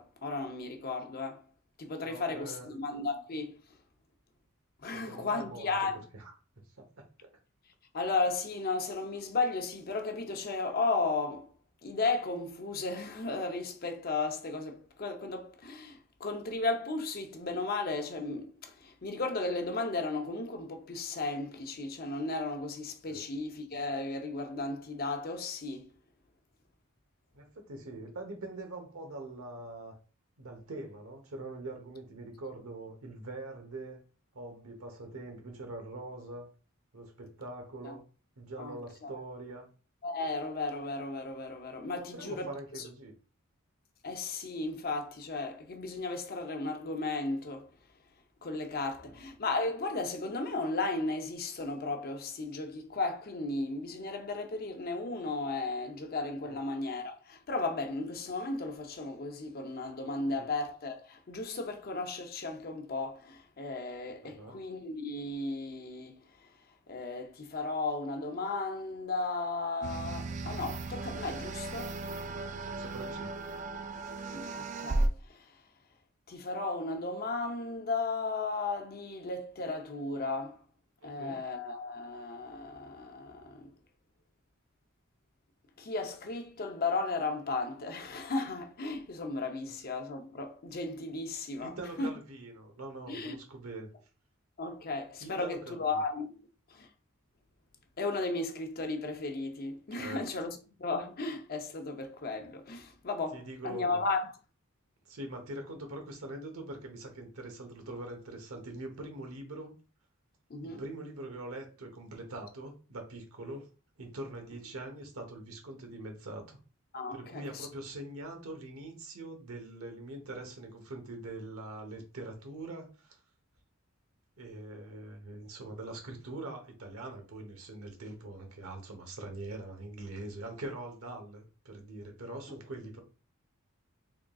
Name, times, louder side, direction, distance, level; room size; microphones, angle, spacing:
voice 1, 0.0-1.4 1.8-3.6 4.8-6.0 7.9-11.5 11.8-25.9 37.8-38.0 38.6-38.8 39.0-39.1 40.0-42.5 42.8-42.9 44.0-47.7 48.4-66.2 66.9-72.0 74.3-75.6 76.3-80.6 81.0-83.7 85.8-92.1 93.1-93.4 94.6-96.3 96.7-96.9 98.0-104.3 110.5-110.8 116.9-117.7, left 3 dB, 45° left, 0.6 m, -35 dB
voice 2, 2.0-2.7 4.9-5.7 6.1-6.3 6.8-7.3 23.1-23.3 27.3-29.9 30.4-34.0 34.3-36.5 36.9-38.0 38.4-39.7 42.0-43.1 56.4-56.6 60.2-60.5 64.2-64.5 72.7-73.3 81.0-81.4 89.7-89.8 91.6-93.9 95.2-96.0 100.0-100.2 103.3-104.0 105.1-109.7 110.6-113.7 114.0-116.6 117.1-123.2 124.4-133.0, right 2 dB, 85° right, 1.1 m, -43 dB
sound 1, 69.8-75.1, right 2 dB, 35° right, 0.3 m, -35 dB
3.6 x 3.6 x 2.3 m
head